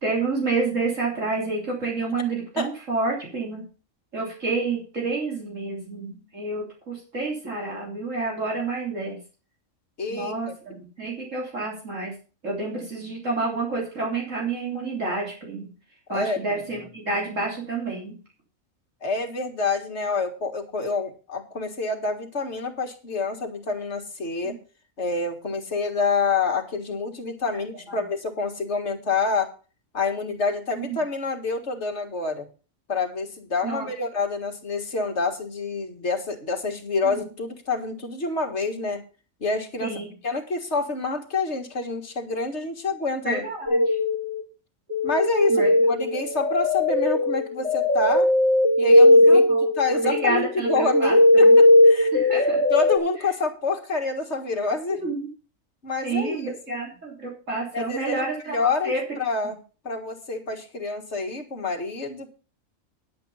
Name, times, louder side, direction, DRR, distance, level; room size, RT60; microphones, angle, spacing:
voice 1, 0.0-3.6 4.1-9.2 10.1-12.1 12.4-15.7 16.1-18.2 24.4-24.6 27.5-27.6 27.9-28.0 30.8-31.0 33.6-33.9 37.0-37.2 39.8-40.1 43.2-43.8 45.5-45.7 49.3-49.7 50.0-51.6 52.1-52.6 54.9-55.3 56.0-59.0, right 3 dB, 70° right, -2 dB, 3.8 m, -29 dB
voice 2, 10.0-10.5 16.1-16.4 19.0-24.5 25.0-29.5 29.9-32.5 32.9-39.0 39.4-40.0 40.2-43.4 45.0-48.3 48.8-49.4 49.8-52.1 52.7-55.0 55.8-56.8 57.7-59.6 59.8-62.3, left 4 dB, 60° left, 3 dB, 2.1 m, -27 dB
sound 1, 43.7-44.4 44.9-53.0, left 1 dB, 20° right, 3.0 m, -18 dB
10.5 x 8.2 x 5.6 m, 0.36 s
omnidirectional pair, 1.4 m